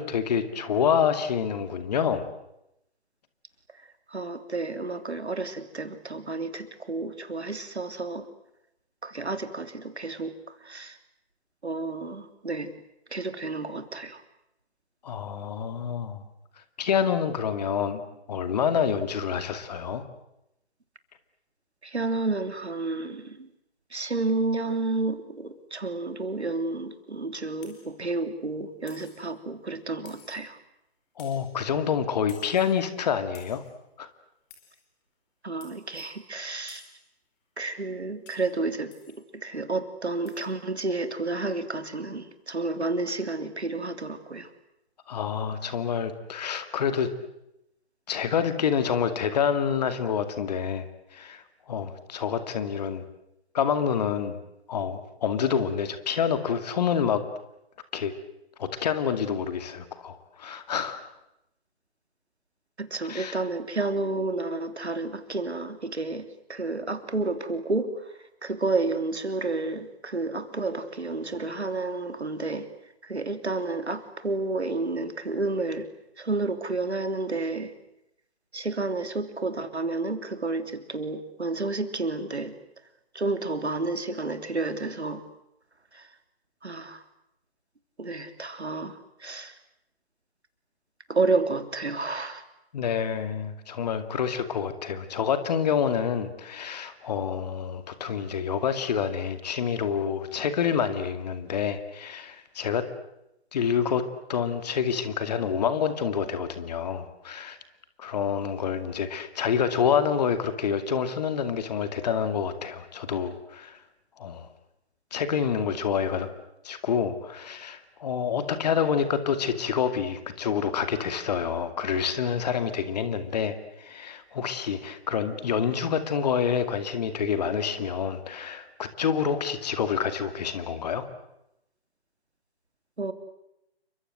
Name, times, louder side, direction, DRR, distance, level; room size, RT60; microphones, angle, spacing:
voice 1, 0.0-2.3 15.0-16.2 16.8-18.0 18.3-20.1 31.2-33.6 34.0-34.1 45.1-47.1 48.1-53.0 53.5-54.4 54.7-57.2 57.9-58.1 58.6-61.1 63.1-63.4 92.7-102.9 103.5-104.0 104.3-107.6 108.0-113.8 114.2-114.5 115.1-116.3 116.6-131.1, left 7 dB, 40° left, 9 dB, 2.4 m, -27 dB
voice 2, 4.1-8.3 9.0-11.0 11.6-12.7 13.1-14.2 21.8-23.5 23.9-30.6 35.4-36.8 37.6-44.5 62.8-72.7 73.0-75.9 76.2-77.7 78.5-82.5 83.1-85.2 85.9-86.1 86.6-87.0 88.0-89.5 91.1-92.4 133.0-133.1, right 3 dB, 80° right, 9 dB, 3.3 m, -31 dB
sound 1, 27.6-27.9 28.9-29.3 30.1-30.6 31.2-31.5 32.3-32.8 33.3-33.7 34.5-34.8 35.6-36.2 36.7-37.1 38.3-38.6 38.9-39.2 40.3-40.5, left 8 dB, 20° left, 4.6 m, -53 dB
29.5 x 24.5 x 7.9 m, 0.84 s
figure-of-eight pair, 140°, 32 cm